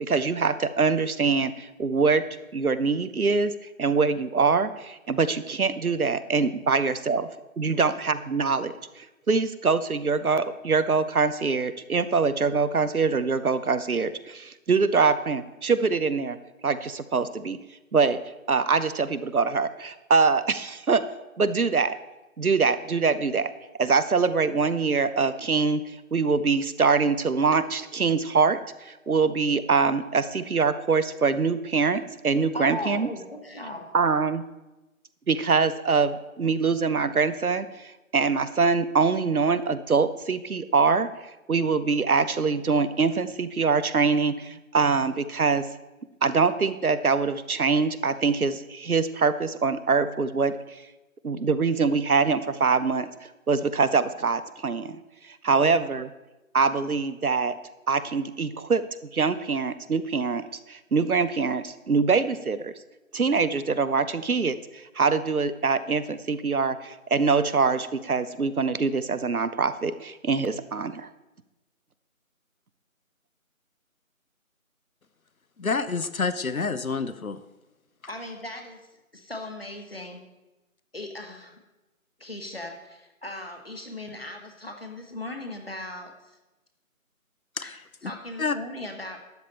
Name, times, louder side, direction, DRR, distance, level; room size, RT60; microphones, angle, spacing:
voice 1, 0.0-2.3 2.5-3.5 3.8-7.3 7.6-16.4 16.6-17.6 17.9-18.2 18.5-21.0 21.4-21.9 22.4-23.5 23.8-25.8 26.1-33.1 33.9-34.4 35.3-41.1 41.5-45.7 46.2-50.6 51.2-53.1 53.5-55.0 55.4-56.1 56.5-57.6 57.9-58.8 59.1-62.7 63.1-71.1, right 4 dB, 90° right, 14 dB, 0.9 m, -24 dB
voice 2, 32.5-33.9 55.5-55.8 78.1-78.9 79.1-80.2 80.9-81.6 82.2-86.2 87.6-89.2, left 1 dB, 45° left, 5 dB, 1.5 m, -38 dB
voice 3, 75.6-77.4 87.6-87.7 88.4-88.5, left 4 dB, 80° left, 13 dB, 0.9 m, -27 dB
12.5 x 8.6 x 4.3 m, 1.0 s
figure-of-eight pair, 175°, 42 cm